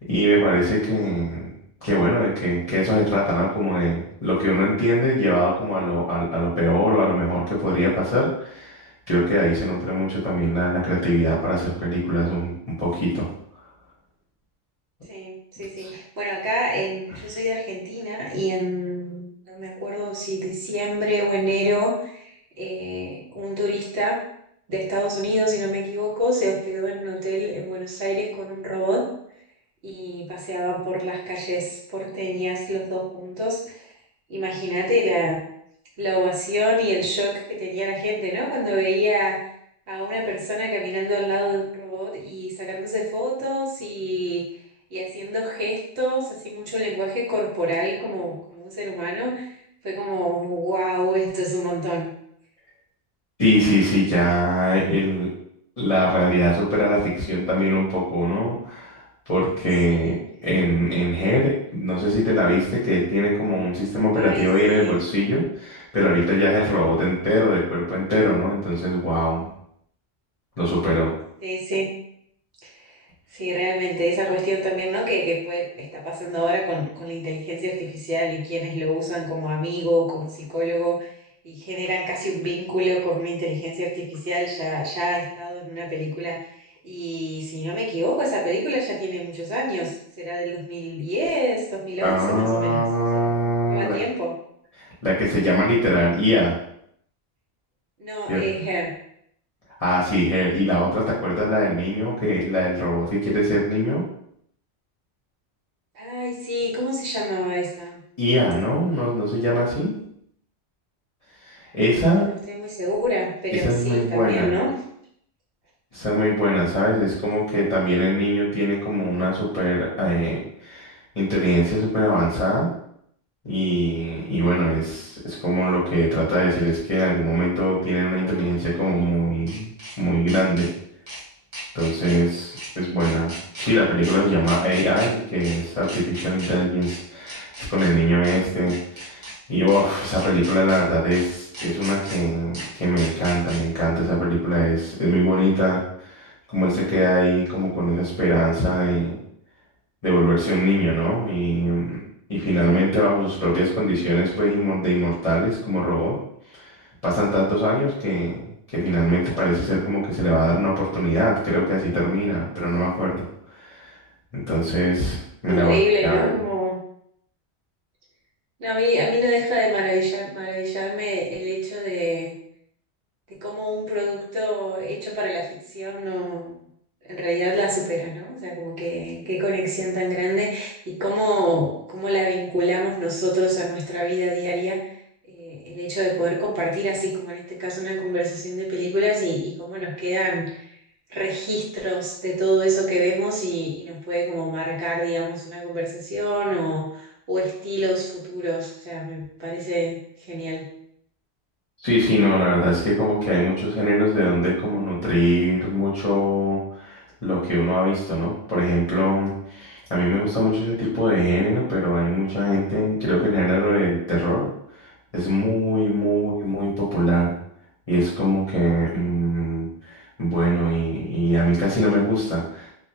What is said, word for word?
Y me parece que, que bueno, de que, que eso se trata, ¿no? Como de lo que uno entiende llevado como a lo, a, a lo peor o a lo mejor que podría pasar. Creo que ahí se nutre mucho también la, la creatividad para hacer películas un, un poquito. Sí, sí, sí. Bueno, acá en, yo soy de Argentina y en, no me acuerdo si diciembre o enero, eh, un turista de Estados Unidos, si no me equivoco, se hospedó en un hotel en Buenos Aires con un robot y paseaban por las calles porteñas los dos juntos. Imagínate la, la ovación y el shock que tenía la gente, ¿no? Cuando veía a una persona caminando al lado de un robot y sacándose fotos y, y haciendo gestos, así mucho lenguaje corporal como, como un ser humano, fue como, wow, esto es un montón. Sí, sí, sí, ya el, la realidad supera la ficción también un poco, ¿no? Porque Sí. en, en Her, no sé si te la viste, que él tiene como un sistema Ay, operativo ahí en el sí. bolsillo, pero ahorita ya es el robot entero, de cuerpo entero, ¿no? Entonces, wow, lo superó. Sí, sí. Sí, realmente, esa cuestión también, ¿no? Que, que puede, está pasando ahora con, con la inteligencia artificial y quienes lo usan como amigo, como psicólogo y generan casi un vínculo con una inteligencia artificial, ya, ya ha estado en una película. Y si no me equivoco, esa película ya tiene muchos años, será del dos mil diez, dos mil once más o menos. Ah, Lleva la, tiempo. la que se llama literal I A, No, eh, ¿cierto? Her. Ah, sí, Her. Y la otra, ¿te acuerdas la del niño, que la del robot que quiere ser niño? Ay, sí, ¿cómo se llamaba esa? I A, ¿no? ¿No, no se llama así? Ay, Esa, no estoy muy segura, pero esa es muy sí, también, buena. ¿no? Esa es muy buena, ¿sabes? Es como que también el niño tiene como una super eh, inteligencia súper avanzada y, y bueno, es, es como lo que trata de decir es que en algún momento tienen una inteligencia como muy, muy grande. Entonces, es buena. Sí, la película se llama A I, que es Artificial Intelligence, es con el niño este. Y uf, esa película la verdad es, es una que, que me encanta, me encanta esa película, es, es muy bonita, como él se queda ahí como con esa esperanza de, de volverse un niño, ¿no? Y, y finalmente bajo sus propias condiciones pues, inmor- de inmortales como robot, pasan tantos años que, que finalmente parece ser como que se le va a dar una oportunidad, creo que así termina, pero no me acuerdo. Entonces, me la volví Increíble, a ¿no? ver. Como no, a mí, a mí no deja de maravillar, maravillarme el hecho de, de cómo un producto hecho para la ficción no, en realidad la supera, ¿no? O sea, como que qué conexión tan grande y cómo, cómo la vinculamos nosotros a nuestra vida diaria. Eh, el hecho de poder compartir así como en este caso una conversación de películas y, y cómo nos quedan registros de todo eso que vemos y, y nos puede como marcar, digamos, una conversación o, o estilos futuros. O sea, me parece genial. Sí, sí, no, la verdad es que como que hay muchos géneros de donde como nutrir mucho lo que uno ha visto, ¿no? Por ejemplo, a mí me gusta mucho ese tipo de género, pero hay mucha gente, creo que el género del terror es muy, muy, muy popular. Y es como que, mm, bueno, y, y a mí casi no me gusta.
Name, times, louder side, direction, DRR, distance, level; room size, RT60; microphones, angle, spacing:
voice 1, 0.1-1.5 1.8-8.8 9.1-13.3 15.8-15.9 53.4-55.3 55.8-60.2 60.4-69.5 70.6-71.1 92.0-94.0 94.8-96.6 98.3-98.7 99.8-104.0 108.2-109.9 111.5-112.3 113.6-114.6 115.9-122.7 123.4-129.7 130.0-130.7 131.7-139.2 139.5-149.2 150.0-152.0 152.3-156.2 156.6-156.7 157.0-158.4 158.7-163.2 163.5-163.9 164.3-166.3 201.8-214.5 215.1-217.3 217.9-222.7, equal, 40° left, -9 dB, 0.7 m, -22 dB
voice 2, 15.1-24.2 24.7-29.1 29.8-33.9 34.3-35.4 36.0-39.4 39.9-44.4 44.9-49.5 49.8-52.1 59.9-60.1 64.1-64.9 71.4-71.9 72.6-73.0 73.3-81.1 81.4-86.5 86.8-92.8 93.1-93.3 93.7-94.3 98.0-98.9 105.9-108.0 112.1-114.7 138.3-138.6 165.5-166.8 168.6-172.3 173.3-175.5 175.7-176.6 177.1-184.9 185.3-190.7 191.1-200.7 216.1-216.3, equal, 80° right, -3 dB, 1.0 m, -26 dB
sound 1, 125.6-125.7 128.1-129.9 130.3-130.7 131.1-131.2 131.5-132.2 132.5-132.7 133.0-133.7 134.0-134.1 134.4-135.1 135.4-135.6 135.8-136.5 136.8-137.0 137.3-137.9 138.2-138.4 138.7-139.3 139.7-139.8 140.1-140.8 141.1-141.2 141.5-142.2 142.5-142.7 143.0-143.6, right 1 dB, 30° right, 0.8 m, -36 dB
2.4 x 2.1 x 2.7 m, 0.70 s
omnidirectional pair, 1.1 m